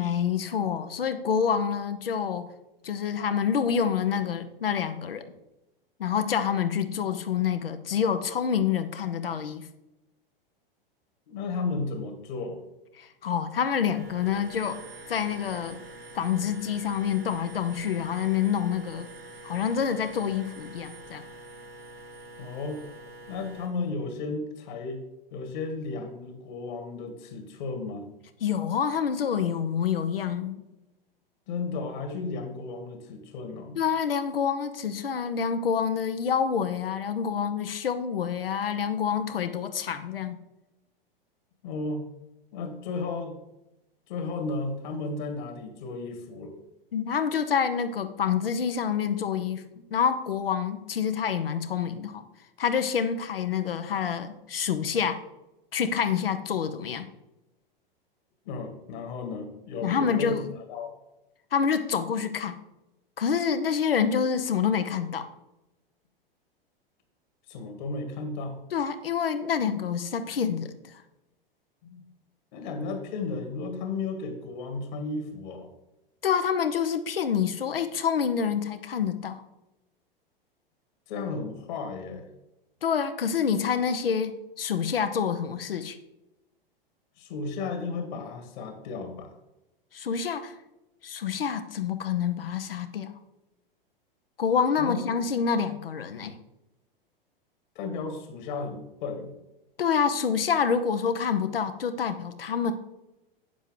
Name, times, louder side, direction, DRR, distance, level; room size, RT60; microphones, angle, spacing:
voice 1, 0.0-2.5 2.8-5.2 6.0-9.6 13.0-14.8 15.1-15.8 16.1-19.1 19.4-21.2 28.4-30.6 33.8-40.4 46.9-49.6 49.9-52.2 52.6-55.2 55.7-57.1 59.8-60.5 61.5-62.6 63.2-65.3 68.7-70.9 76.2-79.4 82.8-86.0 89.9-90.5 91.0-93.1 94.4-96.3 99.8-102.7, left 7 dB, 70° left, 9 dB, 0.9 m, -27 dB
voice 2, 11.3-12.6 22.4-22.8 23.3-25.0 25.3-28.1 31.5-33.8 41.6-42.1 42.5-43.4 44.1-46.6 58.5-60.4 60.7-60.9 67.5-68.6 71.8-72.0 72.5-75.7 81.1-82.3 87.2-89.3 94.8-95.0 97.8-99.3, left 3 dB, 50° left, 5 dB, 2.0 m, -34 dB
sound 1, 13.9-23.7, right 2 dB, 85° right, 1.3 m, -46 dB
9.0 x 7.3 x 3.7 m, 0.94 s
figure-of-eight pair, 95°, 29 cm